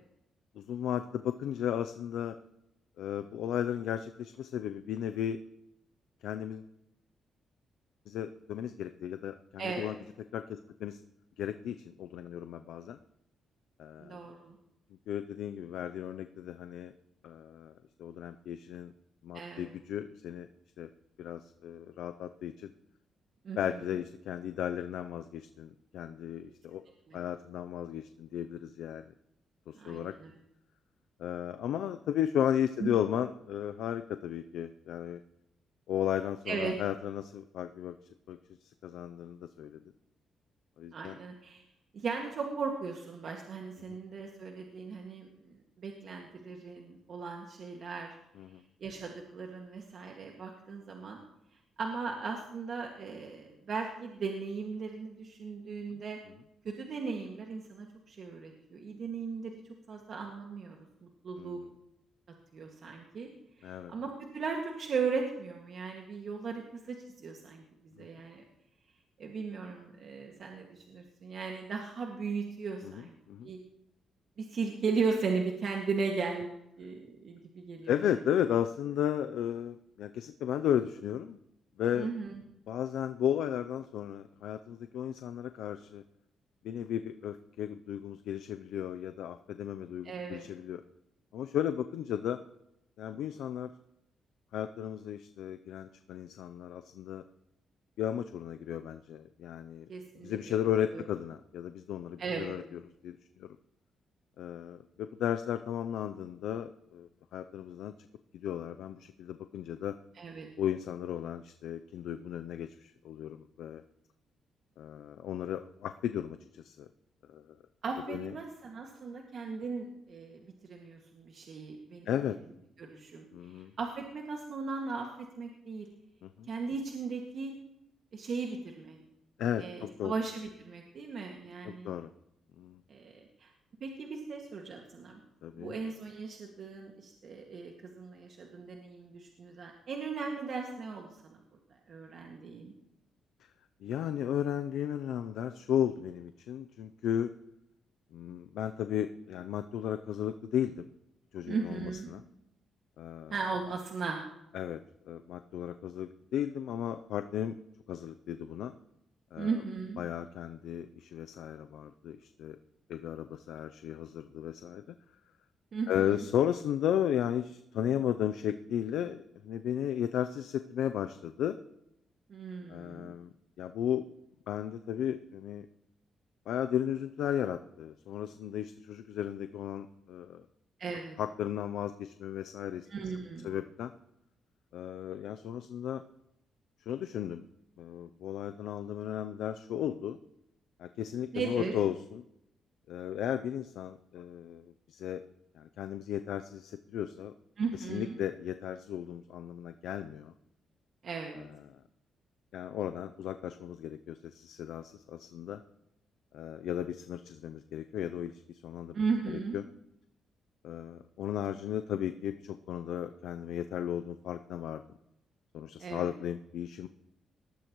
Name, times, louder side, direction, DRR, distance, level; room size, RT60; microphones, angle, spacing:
voice 1, 0.6-2.4 3.0-5.4 6.2-6.7 8.1-10.0 10.3-11.0 11.4-13.0 13.8-14.2 15.1-16.9 17.2-17.7 18.0-18.9 19.2-20.5 20.8-20.9 21.2-22.7 23.6-26.8 27.1-29.0 29.7-30.1 31.2-35.2 35.9-37.9 38.3-38.4 38.8-39.8 40.8-41.2 43.9-44.0 48.4-48.6 61.4-61.7 63.6-63.9 72.8-73.0 73.3-73.5 77.9-81.4 81.8-82.1 82.7-86.0 86.6-90.8 91.3-92.4 93.0-93.7 94.5-97.2 98.0-99.9 100.2-103.5 104.4-107.9 108.4-109.9 110.6-113.8 114.8-116.9 117.3-117.4 118.1-118.3 122.1-122.4 123.3-123.7 126.2-126.5 129.4-130.1 131.6-132.1 132.6-132.8 135.4-135.8 143.8-147.3 148.1-150.9 151.3-152.2 153.0-153.3 154.5-154.8 155.1-157.6 157.9-158.7 159.3-159.5 160.0-162.6 162.9-164.8 165.9-171.6 172.7-174.0 174.5-175.7 176.5-180.4 181.2-182.9 183.4-183.9 184.7-186.0 186.9-187.4 187.8-190.2 190.8-192.2 192.9-194.6 194.9-195.2 195.6-197.3 197.9-200.3 202.5-205.6 206.3-208.9 209.3-209.6 210.6-214.8 215.5-216.9, left 10 dB, 85° left, 9 dB, 0.5 m, -35 dB
voice 2, 9.6-9.9 14.0-14.6 19.3-19.7 23.4-23.9 27.1-27.2 29.7-30.3 32.8-32.9 36.5-36.7 40.9-41.6 41.9-48.2 48.8-51.2 51.8-56.2 56.6-59.6 59.9-61.6 62.5-63.3 63.6-67.6 68.0-68.4 69.2-73.2 73.4-73.6 74.4-78.1 82.0-82.3 90.0-90.5 99.9-100.4 100.9-101.1 102.2-102.6 110.1-110.5 117.8-122.1 122.8-125.9 126.5-127.5 128.1-129.0 129.6-131.9 132.9-133.5 133.8-135.2 135.6-141.4 141.9-142.7 151.5-152.1 153.3-154.2 159.4-160.0 165.7-166.2 172.3-173.1 180.8-181.2 182.9-183.6 191.3-191.7 197.6-198.2 201.0-201.4 208.9-209.6 215.8-216.1, right 4 dB, 60° right, 1 dB, 2.0 m, -37 dB
19.5 x 13.0 x 3.1 m, 0.83 s
cardioid pair, 80°, 0 cm